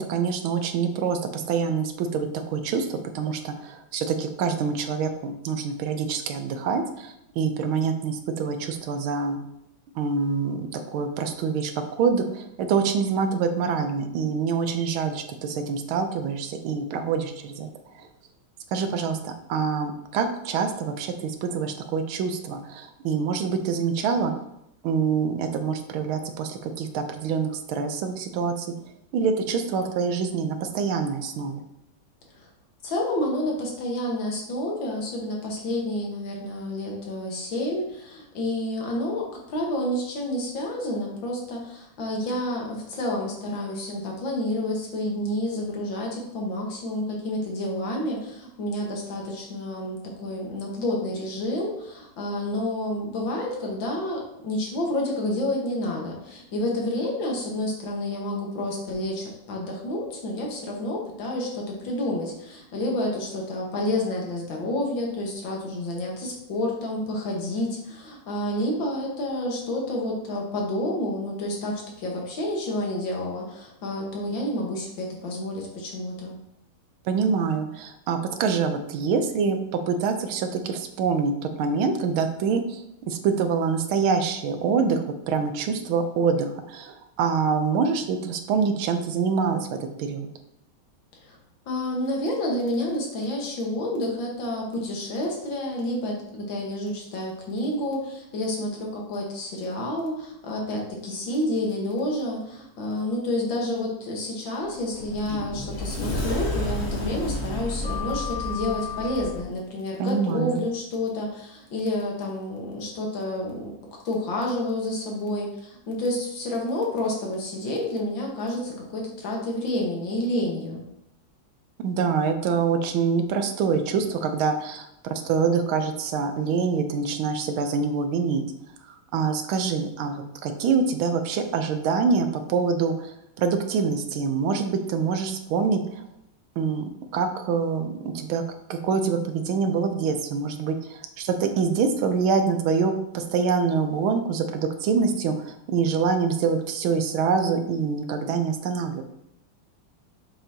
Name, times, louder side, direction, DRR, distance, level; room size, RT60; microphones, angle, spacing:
voice 1, 0.0-9.4 10.0-11.7 12.0-17.7 18.0-18.1 18.7-24.3 24.8-28.7 29.1-31.6 77.1-90.3 110.0-110.6 121.8-128.4 129.1-135.8 136.6-138.4 138.7-149.0, right 5 dB, 85° right, 7 dB, 1.5 m, -25 dB
voice 2, 32.8-76.4 91.2-91.4 91.7-113.7 114.0-120.8, left 1 dB, 70° left, -1 dB, 2.1 m, -29 dB
Sliding door, 104.6-109.4, left 2 dB, 40° left, 1.2 m, -30 dB
7.0 x 5.6 x 2.8 m, 0.79 s
omnidirectional pair, 2.2 m